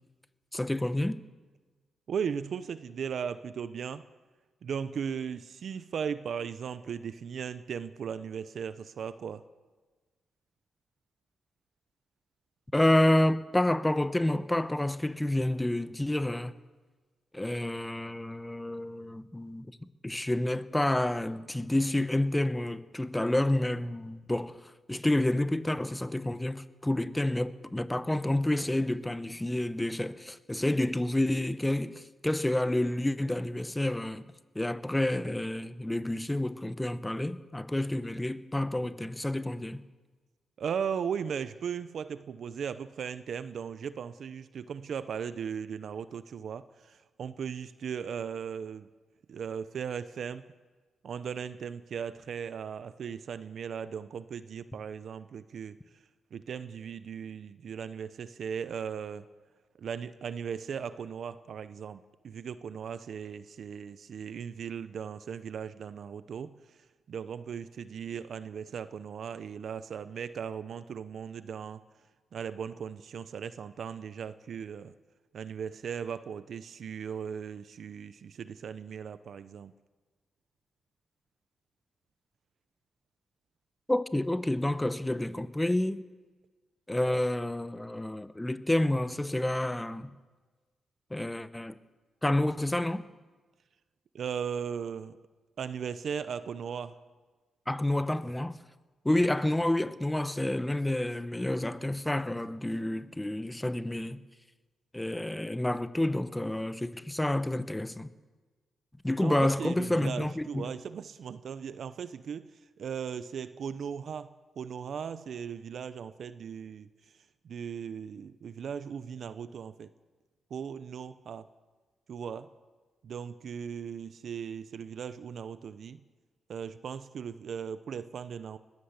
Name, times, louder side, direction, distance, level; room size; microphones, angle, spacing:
voice 1, 0.5-1.2 12.7-16.5 17.3-19.7 20.0-34.3 34.5-39.8 83.9-86.0 86.9-90.1 91.1-91.8 92.2-93.0 97.7-98.6 99.0-104.2 104.9-108.1 109.0-110.7, left 1 dB, 10° left, 1.0 m, -29 dB
voice 2, 2.1-4.0 4.6-9.4 40.6-48.9 49.3-50.4 51.0-55.8 56.3-59.3 59.8-66.5 67.1-71.8 72.3-74.9 75.3-79.7 94.1-95.2 95.6-97.0 109.2-112.5 112.8-116.9 117.4-119.9 120.5-121.5 122.1-122.5 123.0-126.0 126.5-128.6, right 7 dB, 65° right, 0.7 m, -37 dB
20.5 x 16.0 x 8.2 m
cardioid pair, 90°, 0 cm